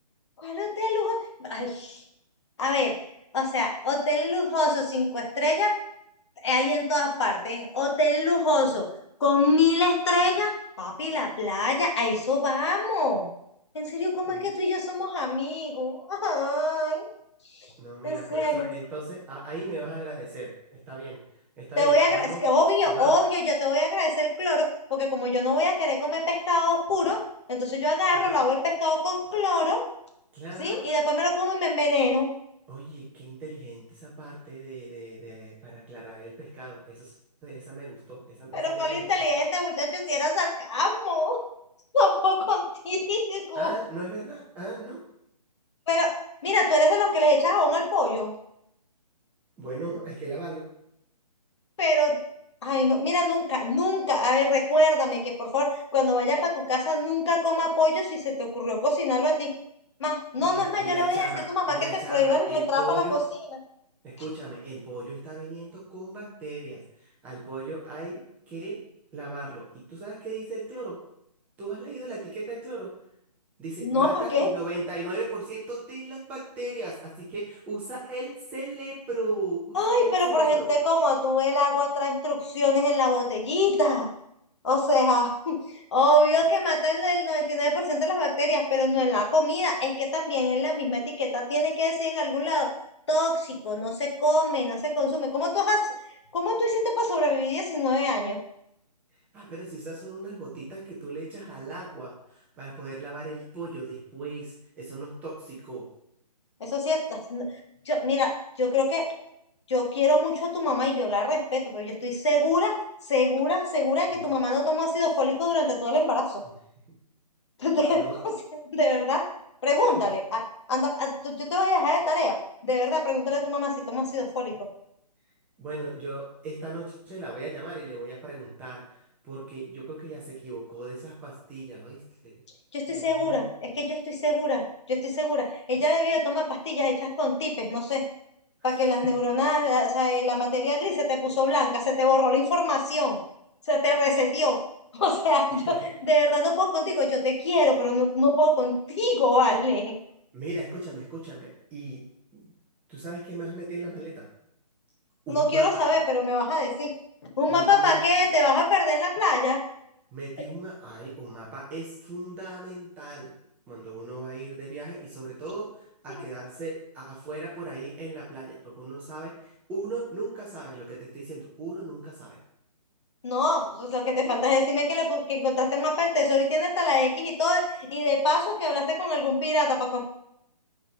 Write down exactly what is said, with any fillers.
¿Cuál hotel lujoso? Ay, a ver, o sea, hotel lujoso, cinco estrellas, hay en todas partes. Hotel lujoso con mil estrellas, papi, la playa, a eso vamos. En serio, ¿cómo es que tú y yo somos amigos? Ay. No, mira, en serio. Entonces, ahí me vas a agradecer. Está bien. Está te bien. Voy a agradecer, obvio, claro. obvio, yo te voy a agradecer el cloro, porque como yo no voy a querer comer pescado puro, entonces yo agarro, lo hago el pescado con cloro, claro. ¿sí? Y después me lo como y me enveneno. Oye, qué inteligente esa parte de, de, de para aclarar el pescado. Eso, esa me gustó. Esa me Pero cuál inteligente, muchachos, si era sarcasmo. Tampoco contigo. Ah, no es verdad. Ah, no. Pero, mira, tú eres de los que le echas jabón al pollo. Bueno, hay que lavarlo. Pero, ay, no, mira, nunca, nunca, a ver, recuérdame que por favor, cuando vayas para tu casa, nunca coma pollo si se te ocurrió cocinarlo a ti. Más, no, no es más, yo le voy a decir a tu mamá que te prohíbe entrar a la cocina. Escúchame, el pollo está viniendo con bacterias. Al pollo hay que lavarlo. ¿Y tú sabes qué dice el cloro? ¿Tú has leído la etiqueta del cloro? Dice, no, ¿por qué? noventa y nueve por ciento de las bacterias, así que usa el Celepro. Ay, pero por gente como tú, el agua trae instrucciones en la botellita. O sea, obvio que mata el noventa y nueve por ciento de las bacterias, pero no en la comida. Es que también en la misma etiqueta tiene que decir en algún lado, tóxico, no se come, no se consume. ¿Cómo tú, has, cómo tú hiciste para sobrevivir diecinueve años? Ah, pero si esas son unas gotitas que tú le echas al agua para poder lavar el pollo después, eso no es tóxico. Eso es cierto. Yo, mira, yo creo que yo quiero mucho a tu mamá y yo la respeto, pero yo estoy segura, segura, segura de que tu mamá no tomó ácido fólico durante todo el embarazo. De verdad, pregúntale. Anda, anda, yo te voy a dejar de tarea. De verdad, pregúntale a tu mamá si toma ácido fólico. Bueno, yo esta noche la voy a llamar y le voy a preguntar. Porque yo creo que ya se equivocó de esas pastillas, ¿no? Yo estoy segura, es que yo estoy segura, yo estoy segura. Ella debía tomar pastillas hechas con tipes, no sé, para que las neuronas, la, o sea, la materia gris se te puso blanca, se te borró la información, se te resetió. O sea, yo de verdad no puedo contigo, yo te quiero, pero no, no puedo contigo, ¿vale? Mira, escúchame, escúchame. ¿Y tú sabes qué más metí en la maleta? No quiero saber, pero me vas a decir. ¿Un mapa para qué? ¿Te vas a perder en la playa? Metí un mapa. Ay, un mapa es fundamental cuando uno va a ir de viaje y sobre todo a quedarse afuera por ahí en la playa, porque uno sabe, uno nunca sabe lo que te estoy diciendo, uno nunca sabe. No, lo que te falta es decirme que, le, que encontraste el mapa del tesoro y tienes hasta la X y todo, y de paso que hablaste con algún pirata, papá.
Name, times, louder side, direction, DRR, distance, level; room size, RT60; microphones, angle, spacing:
voice 1, 0.4-2.0 2.6-3.0 3.3-5.7 6.4-8.8 9.2-10.5 10.8-13.3 13.7-17.1 18.0-18.7 21.8-27.2 27.5-29.8 30.6-32.3 38.5-41.4 41.9-43.7 45.9-46.1 46.4-48.3 51.8-52.2 52.6-59.5 60.0-63.2 73.8-74.5 79.7-84.1 84.6-85.6 85.9-92.7 93.1-95.9 96.3-98.4 106.6-107.5 107.8-109.1 109.7-112.8 113.1-116.4 117.6-118.3 118.7-119.2 119.6-120.4 120.7-122.3 122.6-124.5 132.7-138.0 138.6-143.2 143.7-144.6 144.9-149.8 155.3-156.9 157.4-159.6 166.1-166.2 173.2-177.6 177.9-180.0, left 2 dB, 45° left, 1 dB, 1.5 m, -24 dB
voice 2, 17.8-21.2 21.6-22.4 22.9-23.2 30.3-30.9 32.7-37.1 37.4-39.1 43.5-45.0 49.6-50.7 60.4-63.2 64.0-68.8 69.1-71.0 71.6-73.0 73.6-80.7 99.3-105.9 116.9-117.0 117.9-118.2 119.9-120.1 125.6-132.3 132.9-133.4 138.6-138.8 139.0-139.1 145.5-145.8 150.3-152.1 152.3-152.5 152.9-154.3 155.3-155.8 157.5-158.1 160.1-163.4 163.7-172.4, right 2 dB, 5° right, -5 dB, 0.6 m, -37 dB
6.6 x 4.5 x 5.3 m, 0.76 s
figure-of-eight pair, 140°, 21 cm